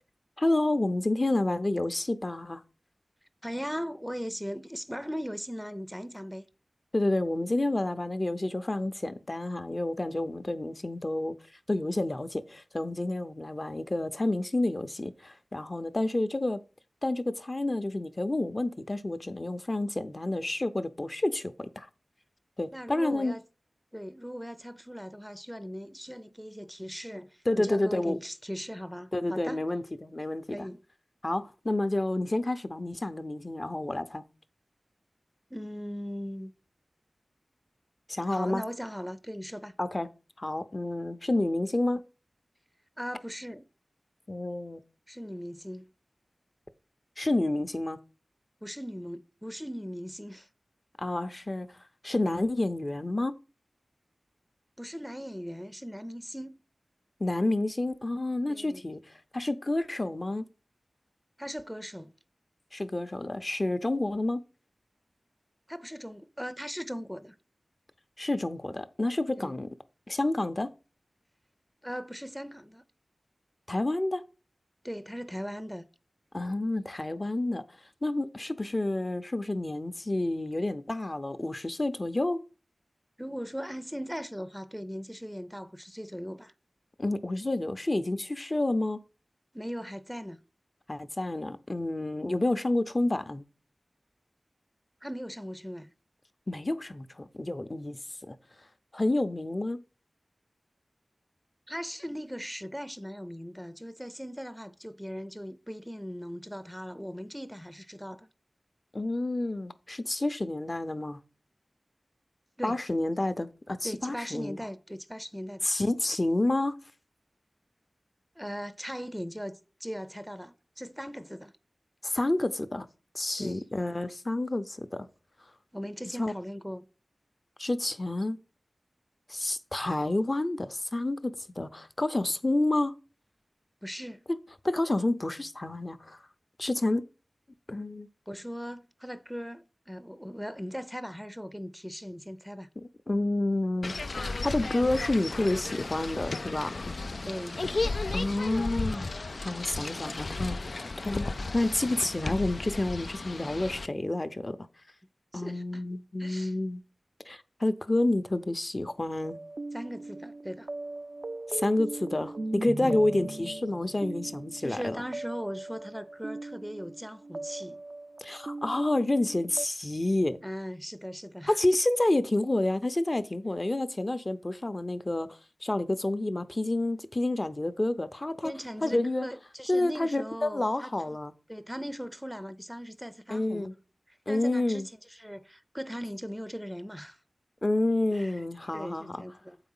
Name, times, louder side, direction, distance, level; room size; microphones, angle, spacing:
voice 1, 0.4-2.6 6.9-11.3 11.7-16.6 17.0-21.9 22.6-23.3 27.5-28.2 29.1-30.7 31.2-34.2 38.1-38.6 39.8-40.1 40.4-42.0 44.3-44.8 47.2-48.0 51.0-51.7 52.0-53.3 57.2-59.0 59.3-60.4 62.7-64.4 68.2-69.7 70.1-70.7 73.7-74.2 76.3-77.6 78.0-82.4 87.0-89.0 90.9-93.4 96.5-98.0 98.3-98.4 98.9-99.8 108.9-111.2 112.6-114.6 115.6-116.7 122.0-122.9 123.1-125.1 126.1-126.3 127.6-128.4 129.3-132.9 134.3-134.4 134.6-136.2 136.6-137.0 137.7-138.1 142.8-146.7 148.1-149.1 149.4-150.8 151.0-151.3 151.5-154.6 155.3-156.8 157.3-159.4 161.5-165.0 168.2-170.4 171.5-175.3 175.6-178.5 178.8-179.3 179.7-181.3 183.3-183.7 184.3-184.9 187.6-189.2, left 2 dB, 40° left, 0.7 m, -29 dB
voice 2, 3.4-6.5 22.7-23.4 23.9-29.6 30.5-30.8 35.5-36.5 38.3-39.7 43.0-43.7 45.1-45.9 48.6-50.5 54.8-56.6 58.5-58.8 61.4-62.1 65.7-67.4 69.4-69.5 71.8-72.8 74.8-75.9 83.2-86.5 89.5-90.4 95.0-95.9 101.7-108.3 112.6-112.8 113.8-115.7 118.4-121.5 123.4-123.6 125.7-126.8 133.8-134.2 138.3-142.7 147.2-147.6 155.3-155.8 156.2-156.5 159.7-160.7 162.8-163.0 164.6-167.8 170.4-171.6 178.4-180.9 181.5-183.7 184.1-187.2 188.1-188.4 188.7-189.6, equal, ahead, 0.6 m, -39 dB
sound 1, 143.8-153.9, left 3 dB, 80° left, 0.4 m, -34 dB
sound 2, 159.2-169.7, right 2 dB, 70° right, 0.5 m, -39 dB
7.8 x 4.9 x 5.6 m
wide cardioid pair, 55°, 0 cm